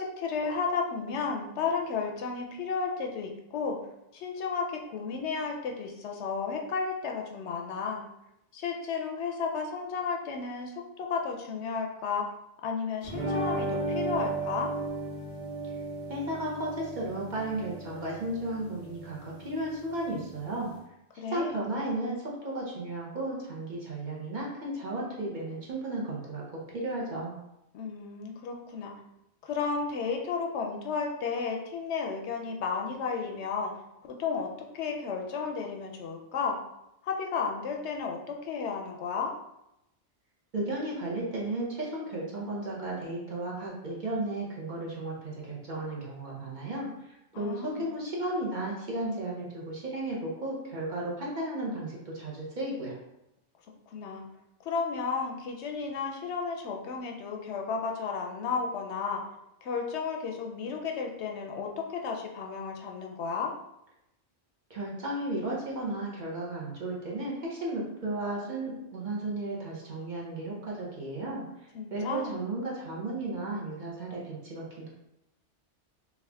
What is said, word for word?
프로젝트를 하다 보면 빠른 결정이 필요할 때도 있고 신중하게 고민해야 할 때도 있어서 헷갈릴 때가 좀 많아. 실제로 회사가 성장할 때는 속도가 더 중요할까? 아니면 신중함이 더 필요할까? 회사가 커질수록 빠른 결정과 신중한 고민이 각각 필요한 순간이 있어요. 시장 그래? 변화에는 속도가 중요하고 장기 전략이나 큰 자원 투입에는 충분한 검토가 꼭 필요하죠. 음, 그렇구나. 그럼 데이터로 검토할 때 팀 내 의견이 많이 갈리면 보통 어떻게 결정을 내리면 좋을까? 합의가 안 될 때는 어떻게 해야 하는 거야? 의견이 갈릴 때는 최종 결정권자가 데이터와 각 의견의 근거를 종합해서 결정하는 경우가 많아요. 또 소규모 아. 시범이나 시간 제한을 두고 실행해보고 결과로 판단하는 방식도 자주 쓰이고요. 그렇구나. 그러면 기준이나 실험을 적용해도 결과가 잘 안 나오거나 결정을 계속 미루게 될 때는 어떻게 다시 방향을 잡는 거야? 결정이 미뤄지거나 결과가 안 좋을 때는 핵심 목표와 순, 우선순위를 다시 정리하는 게 효과적이에요. 외부 진짜? 전문가 자문이나 유사 사례 벤치마킹도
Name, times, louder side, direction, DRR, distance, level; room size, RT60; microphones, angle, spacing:
voice 1, 0.0-3.8 4.1-8.0 8.5-12.3 12.6-14.7 21.2-21.6 27.7-28.9 29.5-33.7 34.0-34.5 34.7-36.6 37.0-39.3 47.3-47.9 53.9-54.2 54.6-59.2 59.6-63.5 71.7-72.4, left 5 dB, 75° left, 2 dB, 0.8 m, -33 dB
sound 1, 13.0-20.7, right 2 dB, 65° right, 1.5 m, -35 dB
voice 2, 16.1-20.7 21.3-27.4 40.5-46.9 47.4-53.0 64.7-71.4 71.9-74.9, right 2 dB, 45° right, -4 dB, 0.9 m, -34 dB
3.6 x 2.4 x 3.4 m, 0.85 s
omnidirectional pair, 1.2 m